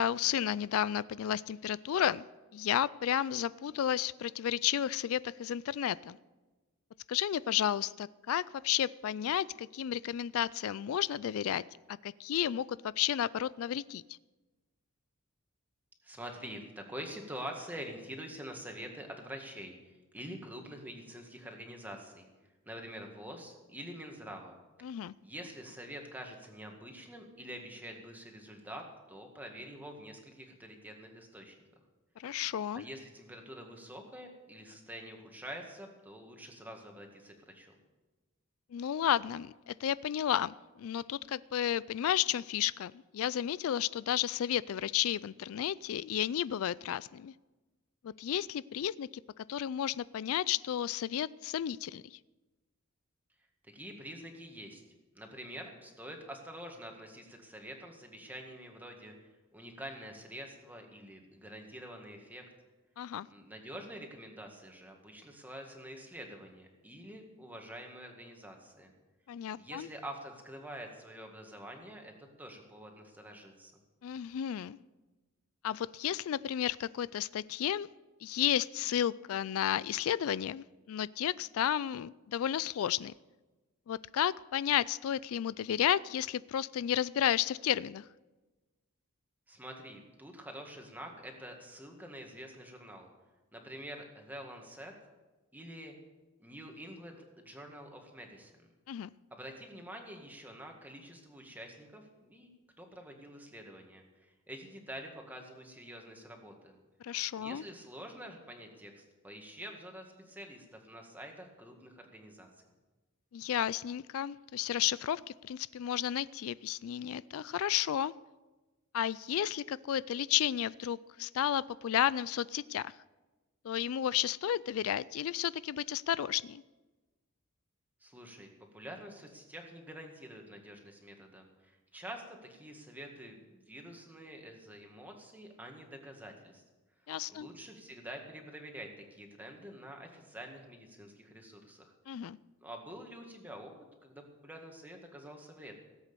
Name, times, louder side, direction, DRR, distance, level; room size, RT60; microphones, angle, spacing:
voice 1, 0.0-2.3 2.5-6.2 7.1-11.6 11.9-14.0 24.8-25.1 32.2-32.9 38.7-47.3 48.0-49.1 49.4-52.2 63.0-63.3 69.3-69.9 74.0-74.8 75.6-77.9 78.2-83.1 83.9-88.0 98.9-99.1 107.0-107.6 113.3-118.1 118.9-122.9 123.6-126.6 137.1-137.5 142.1-142.4, left 10 dB, 80° left, 19 dB, 0.3 m, -32 dB
voice 2, 16.0-22.3 22.7-24.6 25.2-31.6 32.2-32.3 32.7-37.8 53.7-54.8 55.1-62.4 63.3-68.9 69.6-73.7 89.5-93.1 93.5-94.9 95.5-96.0 96.4-98.7 99.3-102.5 102.8-106.8 107.4-112.5 128.0-128.5 128.7-136.6 137.3-141.9 142.6-143.7 144.0-145.7, equal, 10° right, 2 dB, 1.9 m, -47 dB
17.5 x 8.1 x 6.9 m, 1.2 s
head